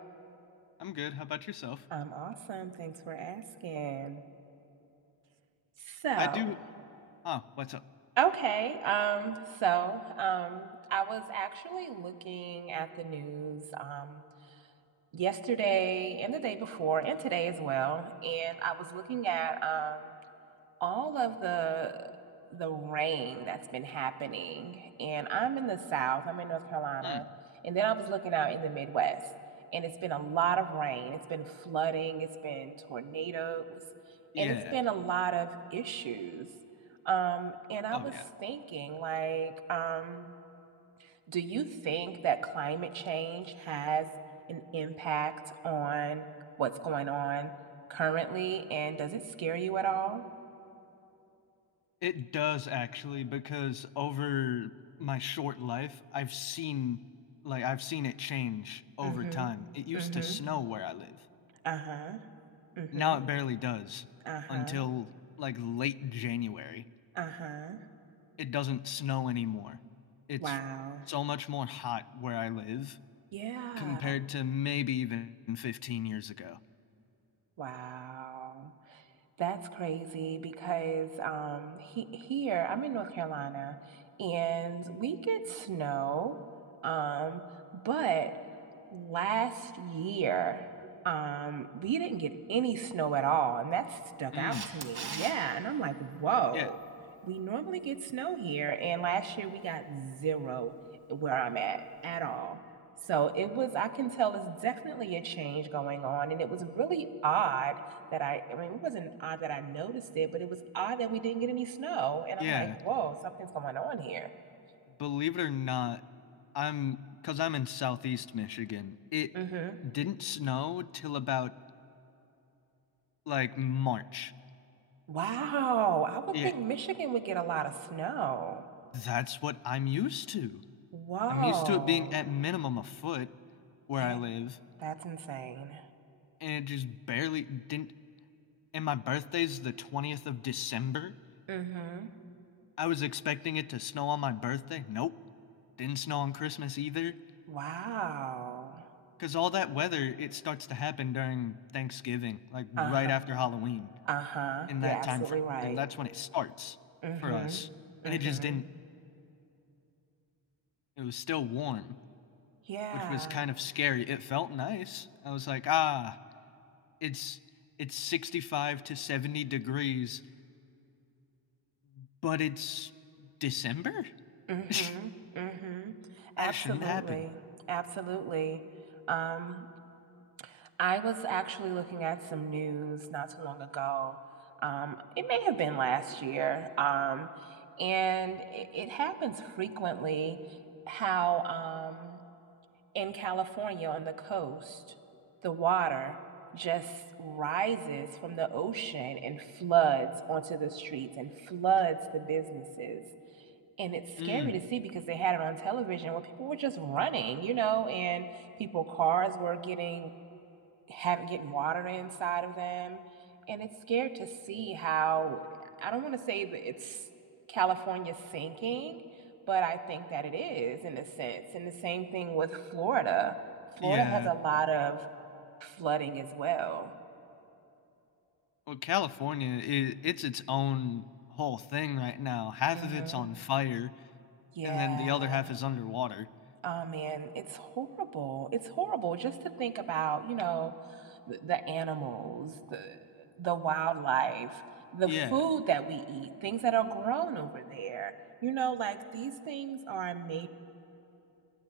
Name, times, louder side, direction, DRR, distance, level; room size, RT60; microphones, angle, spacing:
voice 1, 0.8-1.8 6.2-6.5 7.2-7.8 27.0-27.2 34.3-34.7 37.9-38.2 52.0-54.7 55.0-57.0 57.4-61.2 62.9-64.1 64.5-65.1 65.4-66.8 68.4-69.8 70.3-70.6 71.1-73.0 73.8-76.6 94.3-94.7 96.5-96.7 112.4-112.8 115.0-116.0 116.5-119.3 119.8-121.5 123.3-124.3 126.3-126.5 128.9-130.6 131.3-133.3 133.9-134.6 136.4-137.9 138.7-141.1 142.8-145.1 145.8-147.2 149.2-153.9 154.7-155.4 155.6-156.8 157.2-157.7 158.1-158.6 161.0-162.0 162.9-166.2 167.0-167.4 167.8-170.2 172.0-172.9 173.2-174.1 174.7-174.9 176.4-177.2 204.2-204.6 223.8-224.3 228.7-233.9 234.6-236.3 245.1-245.3, left 11 dB, 60° left, 20 dB, 0.6 m, -33 dB
voice 2, 1.9-4.2 5.8-6.5 8.2-14.2 15.1-20.1 20.8-22.1 22.5-27.3 27.6-29.2 29.7-33.8 34.4-36.5 37.0-40.3 41.0-44.1 44.5-46.3 46.6-47.5 47.9-50.2 59.0-59.5 59.9-60.4 61.6-62.2 62.8-63.2 64.2-64.9 67.1-67.8 70.4-71.0 73.3-74.1 77.6-79.0 79.4-86.4 86.8-87.4 87.7-88.3 88.9-90.7 91.0-96.8 97.2-100.7 101.1-102.6 103.1-107.8 108.1-114.3 119.3-119.8 125.1-128.7 130.9-132.1 134.0-134.2 134.8-135.9 141.5-142.1 147.5-148.9 152.8-153.1 154.1-155.8 157.0-157.6 158.0-158.6 162.7-163.4 174.5-177.4 177.7-178.6 179.1-179.7 180.4-184.2 184.6-190.6 190.9-192.2 192.9-194.8 195.4-196.2 196.5-203.0 203.8-210.1 210.9-213.0 213.5-217.0 217.5-219.0 219.5-223.4 223.8-225.1 225.6-226.9 232.7-233.3 234.5-235.4 236.6-243.0 243.4-244.6 244.9-248.1 248.4-250.5, right 8 dB, 90° right, 13 dB, 1.1 m, -33 dB
Camera, 94.5-95.3 102.1-102.2, right 5 dB, 55° right, 2.1 m, -38 dB
22.5 x 22.5 x 9.1 m, 2.9 s
wide cardioid pair, 135°, 44 cm